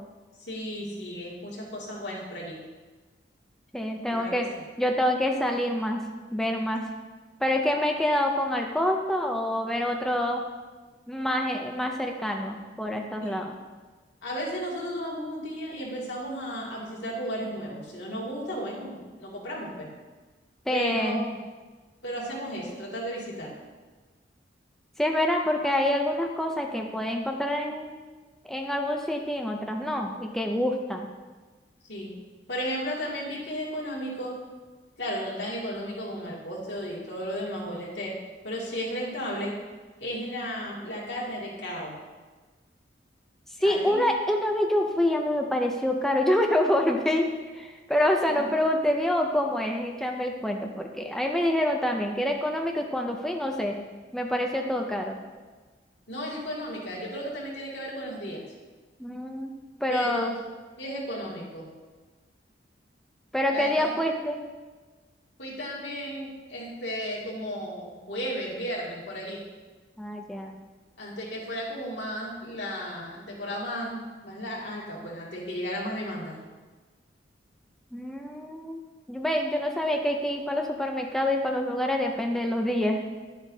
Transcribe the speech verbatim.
Sí, sí, hay muchas cosas buenas por allí. Sí, De tengo verdad que sí. que, yo tengo que salir más, ver más. Pero es que me he quedado con el costo o ver otro más, eh, más cercano por estos lados. Sí. A veces nosotros tomamos un día y empezamos a, a visitar lugares nuevos. Si no nos gusta, bueno, no compramos, pues. Sí, Pero, pero hacemos eso, tratar de visitar. sí es verdad porque hay algunas cosas que pueden encontrar en, en algún sitio y en otras no, y que gustan. Sí. Por ejemplo, también vi que es económico, claro, no tan económico como el costo y todo lo demás, o el té, pero sí es rentable, es la, la carne de cao. Sí, una, Aquí, una vez yo fui, a mí me pareció caro, yo me volví, pero o sea, no sí. pregunté bien o cómo es, échame el cuento, porque ahí me dijeron también que era económico y cuando fui, no sé, me pareció todo caro. No es económica, yo creo que también tiene que ver con los días, Mm, pero, pero sí es económico. pero ¿qué día Aquí fuiste? fui también, este, como jueves, viernes, por allí. Ah, ya. Antes que fuera como más la temporada más, más la alta, pues antes que llegara más demanda. Mm, yo, ve, yo no sabía que hay que ir para los supermercados y para los lugares, depende de los días.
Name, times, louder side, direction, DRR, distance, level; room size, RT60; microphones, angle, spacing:
voice 1, 0.4-2.6 4.1-4.3 13.2-13.5 14.2-19.9 20.7-21.3 22.0-23.5 31.9-32.1 32.5-34.4 35.0-38.2 38.4-39.5 40.0-42.0 43.6-44.0 48.3-48.4 56.1-58.4 59.9-60.3 60.8-61.7 63.5-63.9 65.4-69.4 71.0-76.4, equal, 70° left, -4 dB, 2.3 m, -34 dB
voice 2, 3.7-4.5 4.8-6.0 6.3-6.8 7.4-10.4 11.1-13.5 20.7-21.2 25.0-28.0 28.5-31.1 43.6-47.3 47.5-53.8 54.1-55.2 59.0-59.5 59.8-60.4 63.3-64.4 70.0-70.6 77.9-78.8 79.1-83.0, left 1 dB, ahead, 2 dB, 0.5 m, -26 dB
10.5 x 8.1 x 2.7 m, 1.3 s
head